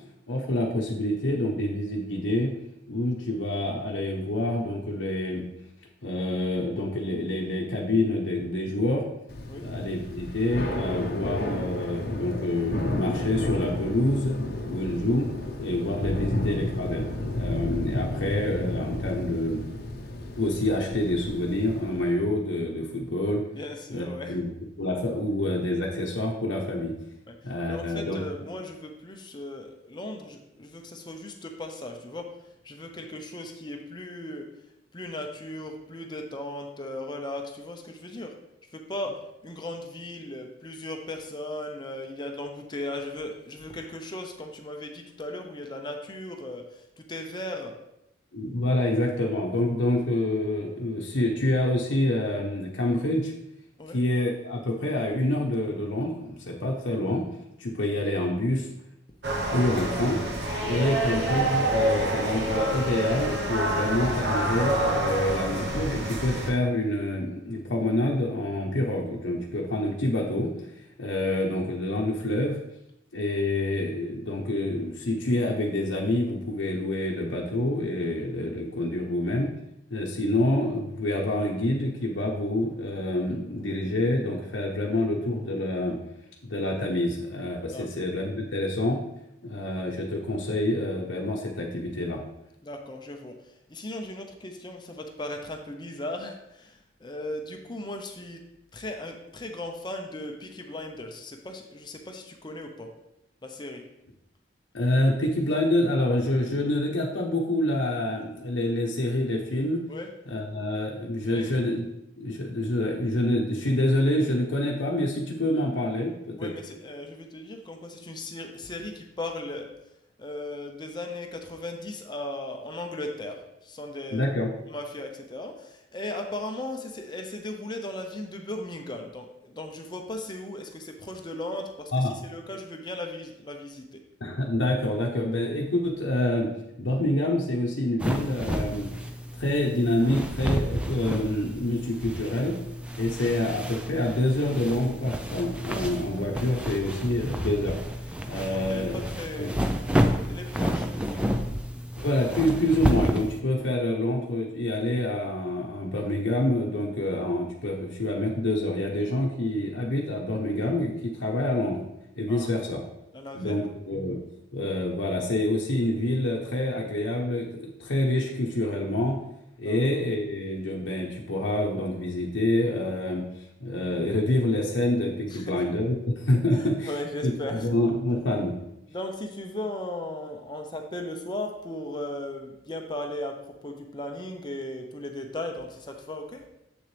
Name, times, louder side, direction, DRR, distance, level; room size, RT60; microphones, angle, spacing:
voice 1, 0.3-2.5 2.9-5.4 6.0-9.1 9.6-14.4 14.7-15.3 15.6-19.6 20.4-23.4 23.9-24.5 24.8-27.0 27.4-28.2 48.3-53.3 53.9-57.3 57.6-58.7 59.5-60.2 60.6-70.5 71.0-72.6 73.1-79.5 79.9-86.0 86.4-89.0 89.4-92.2 104.7-109.8 110.3-111.9 112.2-116.5 124.1-124.5 131.9-132.1 134.2-136.5 136.8-138.9 139.4-142.6 143.0-147.8 148.3-149.0 149.4-149.5 152.0-161.8 162.2-162.8 163.3-164.2 164.5-169.2 169.6-173.2 173.6-176.9 177.2-178.5, left 1 dB, 85° left, -2 dB, 0.9 m, -27 dB
Thunder / Rain, 9.3-22.2, left 1 dB, 55° left, 0.8 m, -32 dB
voice 2, 23.6-24.4 27.3-34.5 34.9-38.4 38.7-47.8 53.8-54.0 72.3-72.4 87.7-87.9 92.6-98.4 98.7-102.9 103.4-103.8 109.9-110.1 111.3-111.5 116.4-119.7 120.2-124.3 124.7-134.0 148.5-149.7 150.0-151.4 162.3-162.5 163.1-163.6 169.6-169.8 175.3-175.7 176.5-177.7 178.9-186.4, left 1 dB, 25° left, 4 dB, 0.7 m, -37 dB
sound 1, 59.2-66.5, right 1 dB, 65° right, 1.1 m, -27 dB
sound 2, 138.0-153.4, equal, 5° right, 0.4 m, -30 dB
7.1 x 7.1 x 3.3 m, 0.85 s
head